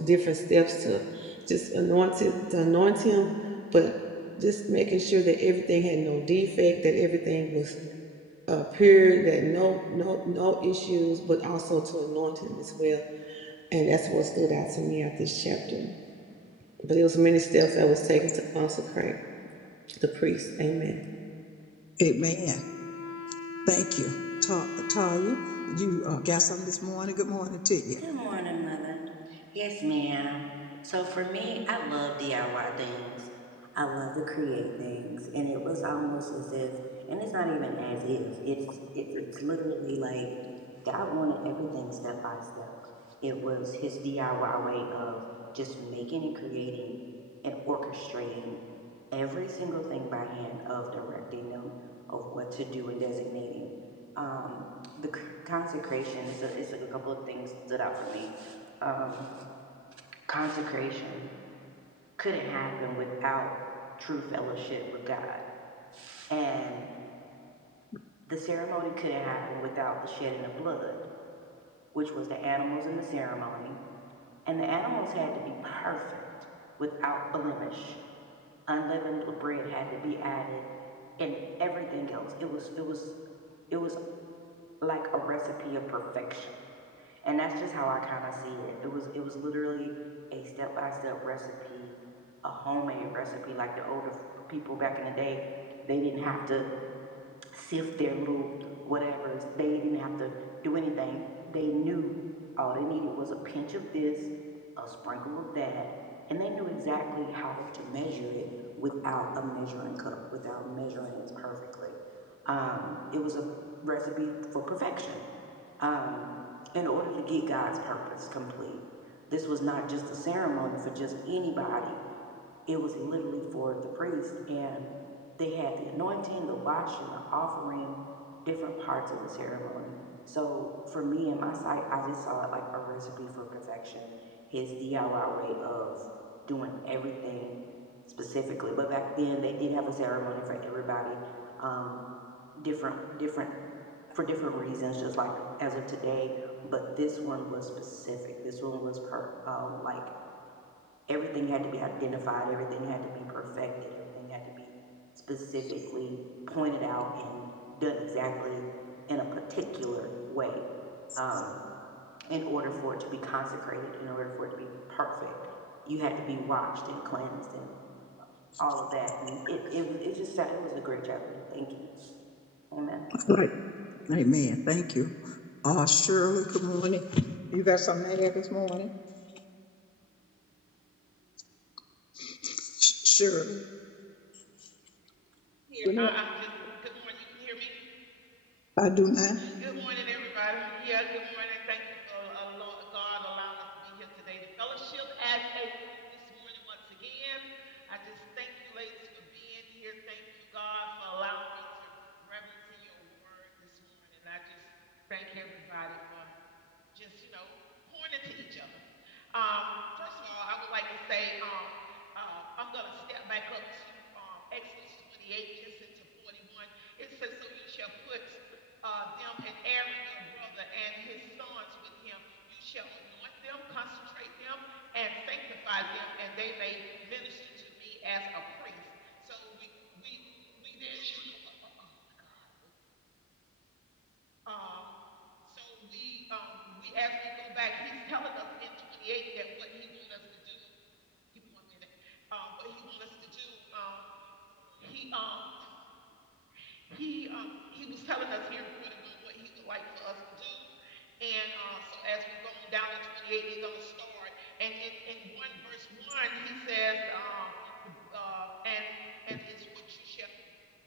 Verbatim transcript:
different steps to just anoint it, to anoint him, but just making sure that everything had no defect, that everything was uh, pure, that no no no issues, but also to anoint him as well. And that's what stood out to me out this chapter. But there was many steps that was taken to consecrate the priest. Amen. Amen. Thank you. Tanya, you uh, got something this morning? Good morning to you. Good morning, Mother. Yes, ma'am. So for me, I love D I Y things. I love to create things. And it was almost as if, and it's not even as if, it's, it's, it's literally like God wanted everything step by step. It was his D I Y way of just making and creating and orchestrating every single thing by hand, of directing them, of what to do and designating. Um, the consecration is a, is a couple of things stood out for me. Um, consecration couldn't happen without true fellowship with God. And the ceremony couldn't happen without the shedding of blood, which was the animals in the ceremony. And the animals had to be perfect, without blemish. Unleavened bread had to be added, and everything else. It was, it was, it was like a recipe of perfection. And that's just how I kind of see it. It was, it was literally a step-by-step recipe, a homemade recipe. Like the older people back in the day, they didn't have to sift their little whatevers. They didn't have to do anything. They knew all they needed was a pinch of this, a sprinkle of that, and they knew exactly how to measure it without a measuring cup, without measuring it perfectly. Um, it was a recipe for perfection. Um, in order to get God's purpose complete. This was not just a ceremony for just anybody. It was literally for the priest, and they had the anointing, the washing, the offering, different parts of the ceremony. So for me in my sight, I just saw it like a recipe for perfection. His D I Y way of doing everything specifically. But back then they did have a ceremony for everybody, um, different, different, for different reasons, just like as of today. But this one was specific. This one was per, um, like everything had to be identified, everything had to be perfected, everything had to be specifically pointed out and done exactly in a particular way, um, in order for it to be consecrated, in order for it to be perfect. You had to be washed and cleansed and all of that. And it, it, it just said it was a great chapter. Thank you. Amen. Right. Amen. Thank you. Uh, Shirley, good morning. You got something to add this morning? Shirley. Here, good morning. I, just, good morning. You can hear me? I do not. Good morning, everybody. Yeah, good morning. Thank you for uh, Lord God allowing us to be here today to fellowship as a this morning once again. I just thank you, ladies, for being here. Thank you, God, for allowing me to reverence in your word this morning. I just thank everybody for just, you know, pouring into each other. Um, first of all, I would like to say um, uh, I'm going to step back up to um, Exodus twenty-eight, just into forty-one. It says, so you shall put uh, them and Aaron your brother and his sons with him. You shall anoint them, consecrate them, and sanctify them, and they may minister to me as a priest. So we we we did. Oh, oh my God. Um. So we um we as we go back, he's telling us in twenty-eight that what he wants us to do. Give me one minute. Um, what he wants us to do. Um, he um he um he was telling us here in forty-one what he would like for us to do. And uh, so as we go down to twenty-eight, he's going to start. And in, in one verse one, he says, um, uh, and and it's what you shall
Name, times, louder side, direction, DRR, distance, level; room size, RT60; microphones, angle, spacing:
voice 1, 0.0-3.3 3.7-3.9 4.4-7.7 8.5-16.0 16.8-19.1 20.0-21.0, right 2 dB, 35° right, 4 dB, 0.5 m, -25 dB
voice 2, 22.0-22.6 23.7-24.2 24.4-25.4 25.7-28.0 173.3-173.5 174.1-175.4 175.6-177.2 177.5-178.9 182.2-183.6 185.8-186.1 188.8-189.4 259.3-259.4, left 4 dB, 25° left, 12 dB, 0.3 m, -27 dB
Wind instrument woodwind instrument, 22.4-27.9, left 4 dB, 90° left, 0.6 m, -39 dB
voice 3, 28.0-29.0 29.3-30.5 30.8-33.3 33.7-36.8 37.1-38.6 38.9-40.3 40.8-42.7 43.2-45.2 45.5-47.0 47.4-48.6 49.1-51.7 52.1-53.7 54.1-54.7 55.0-59.4 60.3-61.3 62.2-63.6 64.0-65.4 65.9-66.9 68.3-71.0 71.9-73.8 74.5-76.3 76.8-78.0 78.7-80.7 81.2-83.1 83.7-84.0 84.8-86.5 87.2-89.9 90.3-91.9 92.4-94.2 94.5-95.4 95.8-96.7 97.5-98.5 98.9-100.3 100.6-102.1 102.6-104.3 104.8-105.9 106.3-108.5 108.8-112.0 112.4-113.5 113.8-115.2 115.8-116.3 116.7-118.8 119.3-122.0 122.7-124.9 125.4-128.0 128.4-129.9 130.3-134.1 134.5-136.0 136.5-137.6 138.2-141.2 141.6-142.0 142.6-143.5 144.1-150.0 151.1-154.7 155.3-156.2 156.5-157.5 157.7-158.6 159.1-160.6 161.2-161.6 162.2-165.3 165.9-167.7 168.6-172.1 172.7-173.0, right 2 dB, 85° right, 1 dB, 1.5 m, -33 dB
voice 4, 185.7-186.5 186.8-187.8 189.4-195.7 196.1-201.9 202.2-203.7 204.1-204.7 205.1-206.3 206.9-207.5 207.9-208.8 209.0-218.4 218.8-222.2 222.5-229.7 229.9-231.9 232.2-232.5 234.5-234.9 235.5-240.7 241.3-244.3 244.8-245.7 246.5-257.5 257.8-258.9 259.3-260.3, right 4 dB, 60° right, 4 dB, 1.4 m, -40 dB
18.0 x 9.0 x 6.9 m, 2.7 s
head